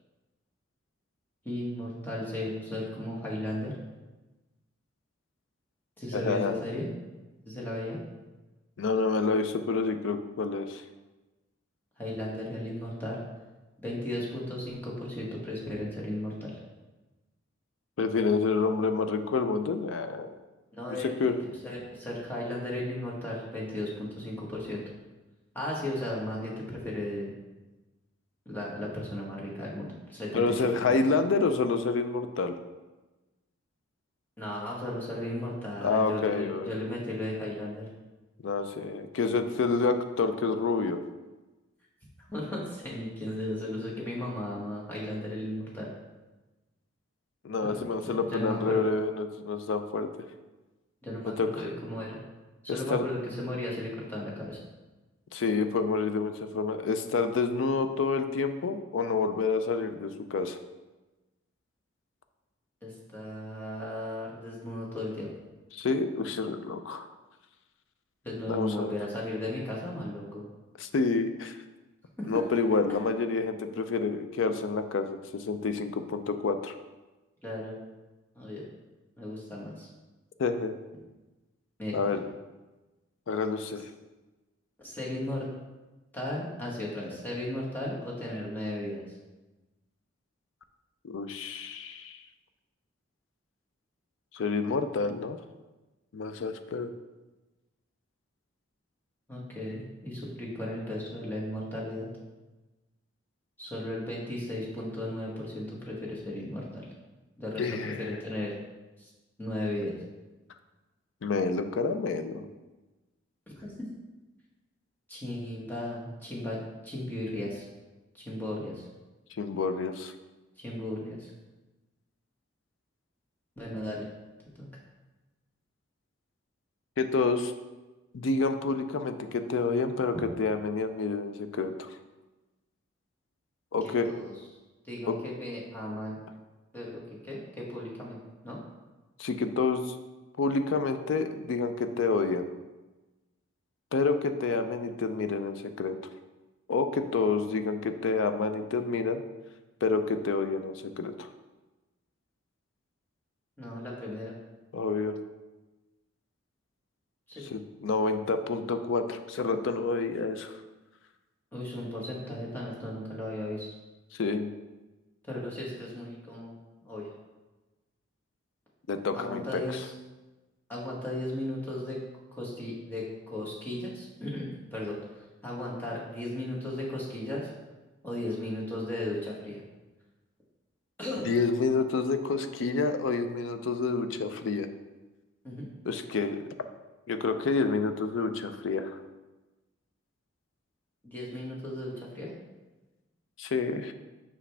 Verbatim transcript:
Inmortal se ser como Highlander. ¿Sí se vio esa serie? ¿Sí se la veía? No, no me lo he visto, pero sí creo que cuál es. Highlander, el inmortal. Veintidós punto cinco por ciento prefieren ser inmortal. ¿Prefieren ser el hombre más rico del mundo? Nah. No, ¿Usted qué? el ser, ser Highlander, el inmortal, veintidós punto cinco por ciento. Ah, sí, o sea, más gente prefiere la, la persona más rica del mundo, el ¿Pero ser setenta y siete por ciento. Highlander o solo ser inmortal? No, solo ser inmortal. Ah, ok. Yo, yo, yo le metí lo de Highlander. No sé. ¿Qué es el, el actor que es rubio? No sé ni quién sea, solo sé que mi mamá ama Highlander, el inmortal. No, ese man se la Yo no me pelan re acuerdo, breve, no, es no es tan fuerte. yo no me Me acuerdo toca. de cómo era. Solo me Estar, acuerdo que se moría si le cortaban la cabeza. sí, puede morir de muchas formas. Estar desnudo todo el tiempo o no volver a salir de su casa. Estar desnudo todo el tiempo. Sí, uy, se re loco. Pues no Vamos a volver a ver. salir de mi casa, más loco. Sí, no, pero igual, la mayoría de gente prefiere quedarse en la casa, sesenta y cinco punto cuatro. Claro, obvio, me gusta más. A Mire, ver, hágalo usted. ser inmortal, así otra vez, ser inmortal o tener nueve vidas. Ush, ser inmortal, ¿no? Más áspero. Ok, y suplir con el peso de la inmortalidad. Solo el veintiséis punto nueve por ciento prefiere ser inmortal. De resto prefiere tener nueve vidas. Melo, caramelo. Chimba, chimba, chimbirrias, chimborrias, Chimborrios. chimburrias. Bueno, dale, te toca. Que todos digan públicamente que te odian, pero que te amen y admiren en secreto. O Que que, todos digan que o, me aman, pero que, que, que públicamente, ¿no? sí que todos públicamente digan que te odian, pero que te amen y te admiren en secreto. O que todos digan que te aman y te admiran, pero que te odian en secreto. No, la primera. Obvio. Sí. Sí, noventa punto cuatro. Hace rato no veía eso. Uy, es un porcentaje tan alto, nunca lo había visto. Sí, Pero sí, es que es muy como obvio. le toca a mi Aguanta pex. diez aguanta diez minutos de, costi- de cosquillas. Perdón. Aguantar diez minutos de cosquillas o diez minutos de ducha fría. ¿Diez minutos de cosquilla o diez minutos de ducha fría? Ujú. Pues que yo creo que diez minutos de ducha fría. ¿diez minutos de ducha fría? Sí,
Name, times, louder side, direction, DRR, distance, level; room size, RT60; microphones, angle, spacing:
voice 1, 1.4-3.7 6.0-6.9 7.4-8.0 12.0-13.2 13.8-16.6 20.7-21.1 21.4-24.8 25.5-27.3 28.4-30.6 34.4-37.8 42.3-45.9 47.6-48.9 51.0-52.2 52.6-54.6 62.8-65.3 68.2-70.4 72.2-72.3 77.4-77.8 78.4-78.6 79.2-79.9 81.8-82.2 84.8-85.4 86.1-89.0 99.3-102.1 103.6-106.8 107.4-107.7 108.0-108.5 109.0-109.1 109.4-109.9 113.6-113.7 115.1-116.6 116.8-117.6 118.1-118.9 120.6-121.3 123.6-124.1 124.6-124.7 133.8-134.4 134.9-136.2 136.7-138.6 153.6-154.3 157.3-157.5 161.5-163.7 165.2-166.5 166.8-167.1 169.1-169.9 170.7-172.0 172.3-175.0 175.4-177.5 178.0-179.6 181.0-181.3 185.4-185.7 191.0-192.3, left 1 dB, 10° left, -5 dB, 1.2 m, -35 dB
voice 2, 6.1-6.5 8.8-10.8 18.0-20.3 21.2-21.3 30.3-32.5 35.8-36.8 38.4-41.0 47.4-50.1 51.4-51.7 52.7-53.1 55.3-60.6 65.7-67.1 68.5-68.9 70.8-71.6 72.3-76.8 80.4-80.7 81.9-82.2 83.3-83.9 91.0-92.2 94.3-95.4 96.1-96.9 107.6-108.1 111.2-112.4 119.4-120.1 127.0-127.5 128.1-132.0 133.7-134.1 135.1-135.2 139.2-139.9 140.4-142.5 143.9-146.0 146.7-149.2 149.8-151.3 154.7-155.2 157.4-160.6 164.2-164.5 168.9-169.8 181.3-184.7 185.9-186.4 187.1-189.0 193.4-193.9, left 4 dB, 70° left, 9 dB, 0.4 m, -28 dB
5.8 x 4.9 x 3.4 m, 1.1 s
head